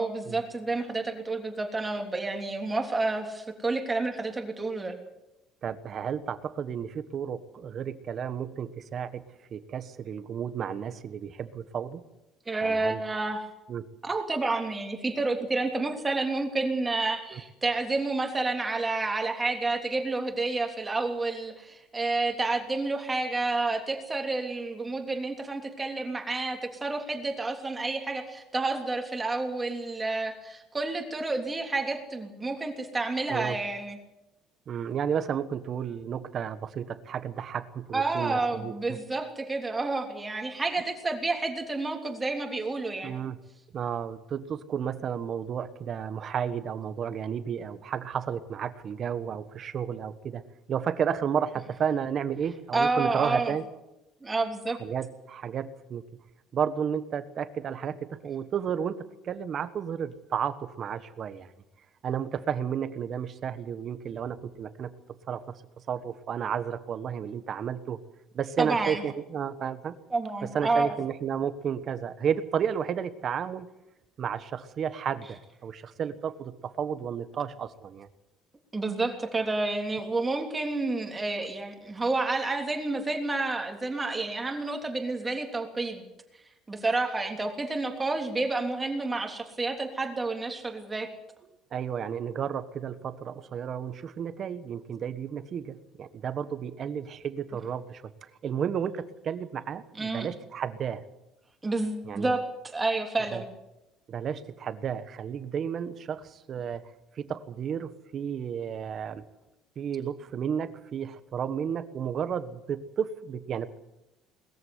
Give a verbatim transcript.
آه بالضبط، زي ما حضرتك بتقول بالضبط، أنا ب يعني موافقة في كل الكلام اللي حضرتك بتقوله ده. طب هل تعتقد إن في طرق غير الكلام ممكن تساعد في كسر الجمود مع الناس اللي بيحبّوا يتفاوضوا؟ يعني هل آآ إمم. آه طبعًا، يعني في طرق كتيرة، أنت مثلًا ممكن إمم. تعزمه مثلًا على على حاجة، تجيب له هدية في الأول، آآ تقدّم له حاجة تكسر الجمود بإن أنت فاهم تتكلّم معاه، تكسروا حِدِّة أصلًا أي حاجة، تهزّر في الأول، آه، كل الطرق دي حاجات ممكن تستعملها آه. يعني. إمم. يعني مثلًا ممكن تقول نكتة بسيطة، حاجة تضحّككم أنتم الاتنين آه، مثلًا. إمم. بالضبط كده، آه، يعني حاجة تكسر بيها حِدِّة الموقف زي ما بيقولوا يعني. إمم. آه. ت تذكر مثلًا موضوع كده محايد أو موضوع جانبي أو حاجة حصلت معاك في الجو أو في الشغل أو كده، اللي هو فاكر آخر مرّة إحنا اتفقنا نعمل إيه أو ممكن آه، نكررها آه، تاني؟ آه بالضبط. حاجات حاجات من كده. برضه إن أنت تأكد على حاجات تتفق وتظهر وأنت بتتكلم معاه تظهر التعاطف معاه شوية يعني. أنا متفهم منّك إن ده مش سهل، ويمكن لو أنا كنت مكانك كنت أتصرّف نفس التصرُّف، وأنا عذرك والله من اللي أنت عملته، بس أنا شايف طبعًا، إن آه فاهم، فاهم؟ بس طبعًا، أنا شايف إن آه. إحنا ممكن كذا. هي دي الطريقة الوحيدة للتعامل مع الشخصية الحادة، أو الشخصية اللي بترفض التفاوض والنقاش أصلًا يعني. بالضبط كده، يعني وممكن آآ يعني هو على أنا زي ما زي ما زي ما يعني أهم نقطة بالنسبة لي التوقيت، بصراحة يعني توقيت النقاش بيبقى مهم مع الشخصيات الحادة والناشفة بالذات. أيوه، يعني نجرّب كده لفترة قصيّرة ونشوف النتايج، يمكن ده يجيب نتيجة، يعني ده برضه بيقلل حدة الرفض شوية. المهم وأنت بتتكلم معاه بلاش إمم، تتحداه، يعني بالضبط، أيوه ب فعلًا. بلاش تتحداه، خلّيك دايمًا شخص آه، فيه تقدير، فيه آه، فيه لطف منّك، فيه احترام منّك، ومجرّد بتطف بت يعني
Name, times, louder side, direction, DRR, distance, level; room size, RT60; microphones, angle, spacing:
voice 1, 0.0-4.9 12.5-13.5 14.0-34.0 37.9-43.2 52.7-53.5 54.2-54.8 68.6-69.0 70.1-70.9 78.7-86.0 86.7-91.1 99.9-100.3 101.6-103.5, right 3 dB, 15° right, 4 dB, 3.2 m, -29 dB
voice 2, 5.6-9.2 9.5-12.0 12.6-13.0 13.7-13.8 17.3-17.4 33.3-33.6 34.7-39.0 43.0-43.4 43.7-50.4 50.7-53.6 54.8-56.0 56.5-61.5 62.0-64.9 65.3-65.5 65.9-68.0 68.3-69.9 70.4-73.7 74.2-78.1 91.7-98.0 98.4-101.0 102.0-102.3 103.3-103.4 104.1-106.8 107.2-109.2 109.8-113.8, right 8 dB, 40° right, 12 dB, 1.4 m, -32 dB
20.5 x 14.5 x 9.6 m, 0.94 s
cardioid pair, 135°, 0 cm